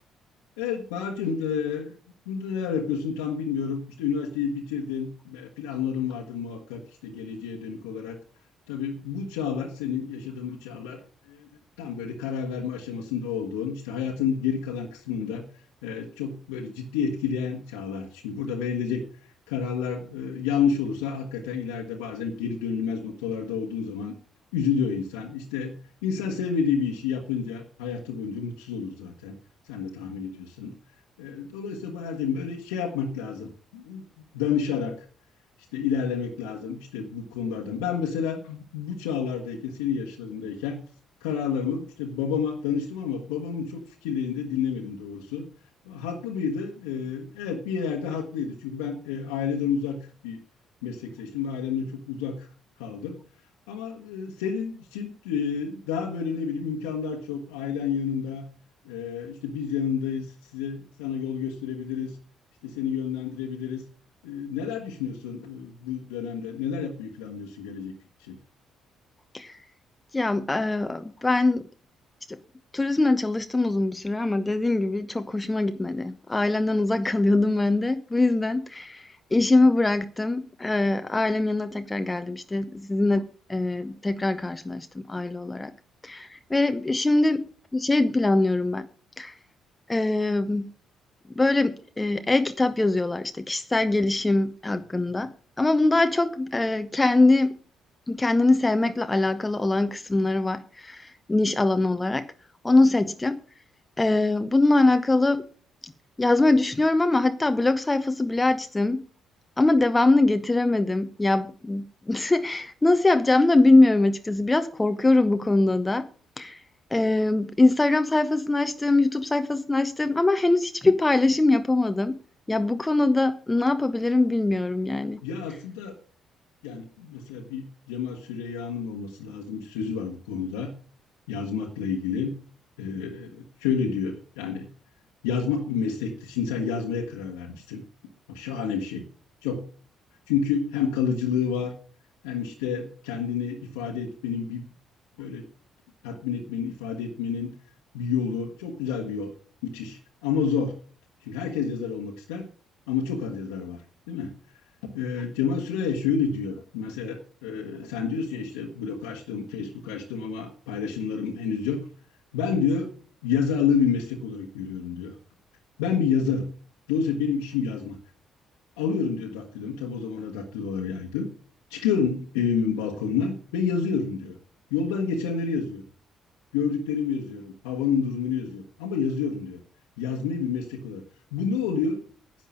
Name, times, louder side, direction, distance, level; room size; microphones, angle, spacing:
voice 1, 0.6-1.9 2.3-8.2 8.7-11.5 11.8-15.4 15.8-24.1 24.5-25.7 26.0-29.4 29.7-30.7 31.2-34.0 34.3-35.0 35.7-40.8 41.2-45.5 45.9-50.0 50.2-50.4 50.8-52.5 52.8-53.2 53.7-58.5 58.8-62.2 62.6-63.8 64.2-67.9 68.2-68.4 125.2-125.9 126.6-130.7 131.3-132.3 132.8-134.7 135.2-137.8 138.3-139.1 139.4-139.7 140.3-141.7 142.2-144.6 145.2-145.5 146.0-147.5 147.9-149.3 149.6-150.8 151.2-152.5 152.9-153.8 154.1-154.3 154.8-161.8 162.3-162.9 163.2-165.1 165.8-166.5 166.9-168.0 168.8-171.3 171.7-174.4 174.7-175.8 176.5-179.6 180.0-181.0 181.3-182.0, left 6 dB, 70° left, 1.3 m, -29 dB
voice 2, 70.1-71.7 72.3-72.4 72.7-85.7 86.0-87.5 87.7-88.9 89.2-89.3 89.9-90.7 91.4-95.3 95.6-97.6 98.1-102.3 102.6-103.4 104.0-105.5 105.8-105.9 106.2-109.0 109.6-116.1 116.4-116.6 116.9-122.2 122.5-125.2, left 2 dB, 15° left, 0.7 m, -22 dB
10.5 x 9.0 x 6.3 m
figure-of-eight pair, 45°, 0 cm